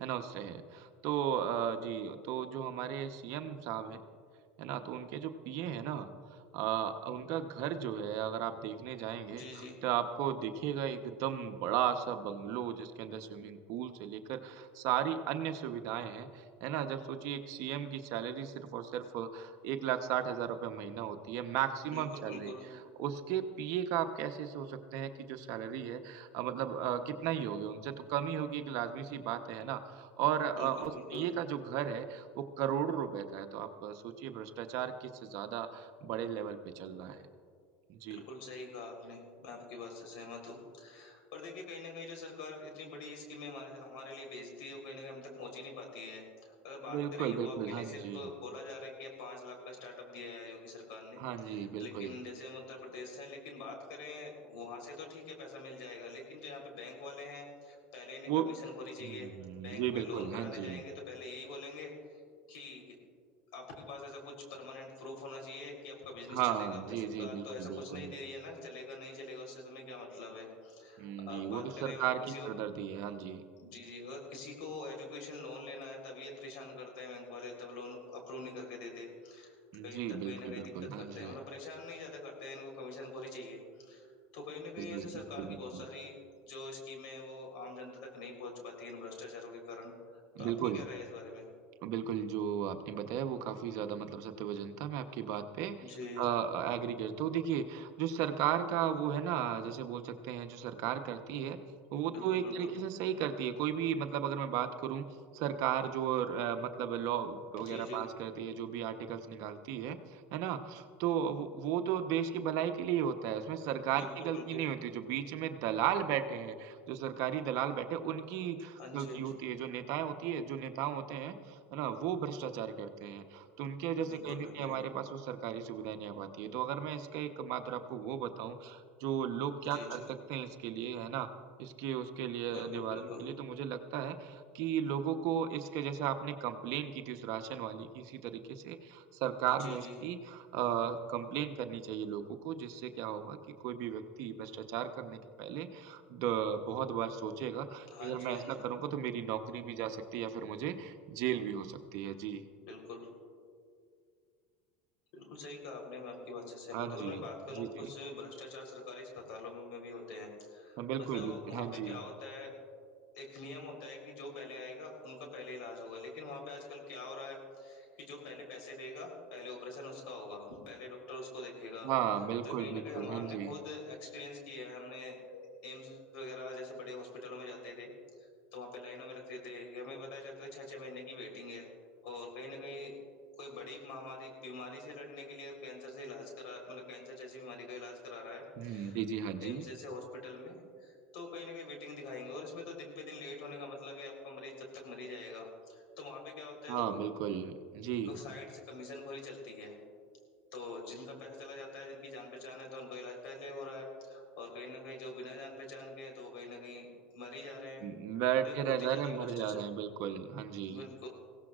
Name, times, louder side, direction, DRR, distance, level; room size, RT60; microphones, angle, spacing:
voice 1, 0.0-4.0 4.6-6.1 6.5-9.4 9.8-22.5 23.0-37.2 37.9-38.2 46.9-48.3 51.2-52.2 58.3-58.5 59.0-60.8 66.3-68.1 71.0-73.4 79.7-81.3 84.8-85.8 90.4-90.8 91.8-95.7 96.2-101.6 101.9-105.0 105.3-131.3 131.6-143.4 143.6-152.5 156.7-157.2 157.5-157.9 160.8-162.0 171.8-173.5 188.6-189.6 196.7-198.2 207.8-210.8, right 9 dB, 65° right, 7 dB, 1.0 m, -35 dB
voice 2, 9.3-9.8 21.8-22.7 30.5-31.3 38.1-59.3 59.6-62.2 62.5-63.0 63.5-72.5 73.6-79.6 79.8-84.1 84.3-91.4 95.8-96.2 102.0-102.8 107.5-108.1 113.9-114.6 118.8-119.3 124.0-124.7 129.6-130.1 132.5-133.2 139.5-140.0 147.9-148.6 152.6-153.1 155.1-162.6 163.1-171.9 172.4-177.9 178.2-181.7 182.0-182.9 183.4-189.0 189.4-197.0 198.1-199.8 200.5-207.8 208.4-209.6 210.7-211.1, left 2 dB, 70° left, 1 dB, 3.8 m, -45 dB
21.5 x 17.0 x 2.5 m, 2.2 s
hypercardioid pair, 90°, 6 cm